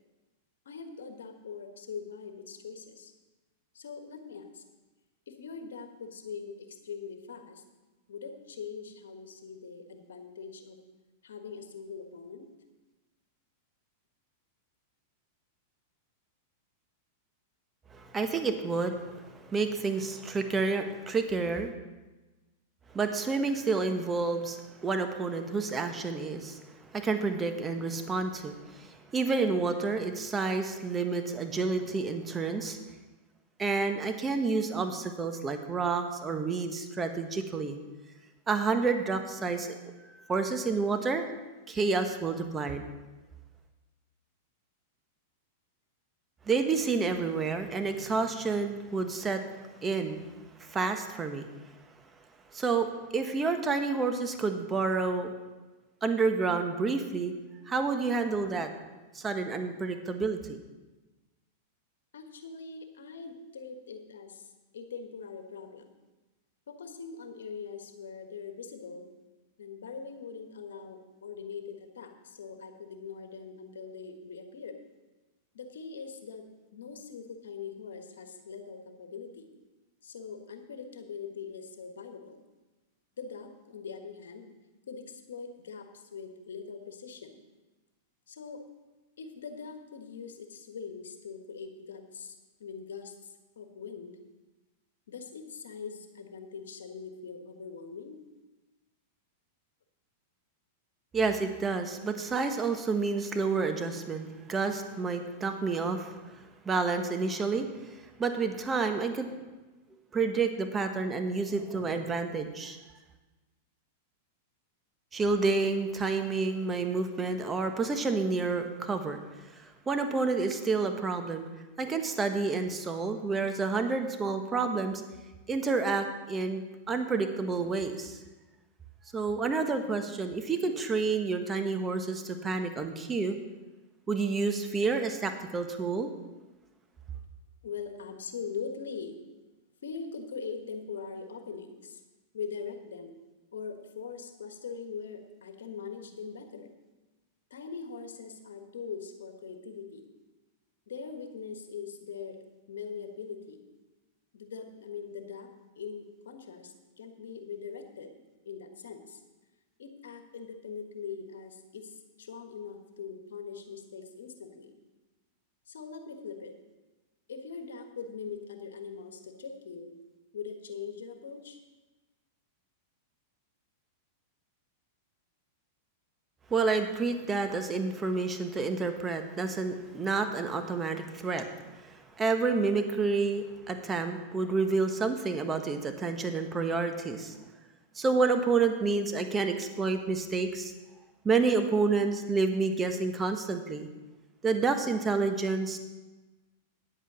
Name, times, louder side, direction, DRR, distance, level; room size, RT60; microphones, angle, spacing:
voice 1, 0.6-3.1 3.7-4.6 5.3-7.6 8.1-10.8 11.2-12.5 53.9-54.0 62.1-64.5 64.7-65.9 66.7-69.1 69.6-74.8 75.5-76.4 76.7-79.5 80.0-82.4 83.2-84.5 84.9-87.4 88.3-88.6 89.2-92.3 92.6-93.1 93.6-94.2 95.1-98.2 137.6-139.2 139.8-142.0 142.3-143.2 143.5-146.7 147.5-150.0 150.9-152.4 152.7-153.6 154.3-155.5 155.8-158.1 158.4-159.2 159.8-164.7 165.7-166.5 167.3-169.9 170.3-171.6, left 6 dB, 80° left, 6 dB, 1.4 m, -42 dB
voice 2, 17.9-21.7 22.9-32.8 33.6-37.8 38.5-39.7 40.0-41.3 41.7-42.8 46.5-49.4 49.8-50.2 50.6-51.5 52.5-55.3 56.0-57.3 57.7-58.7 59.1-60.6 101.1-106.2 106.6-107.7 108.2-109.3 110.1-112.8 115.1-119.2 119.9-121.5 121.8-125.0 125.5-126.6 126.9-128.2 129.1-133.4 134.1-136.1 176.5-181.5 181.8-187.4 187.9-190.7 191.2-193.9 194.4-195.8, right 4 dB, 20° right, 6 dB, 1.3 m, -29 dB
9.9 x 8.4 x 6.2 m, 1.2 s
hypercardioid pair, 110°, 0 cm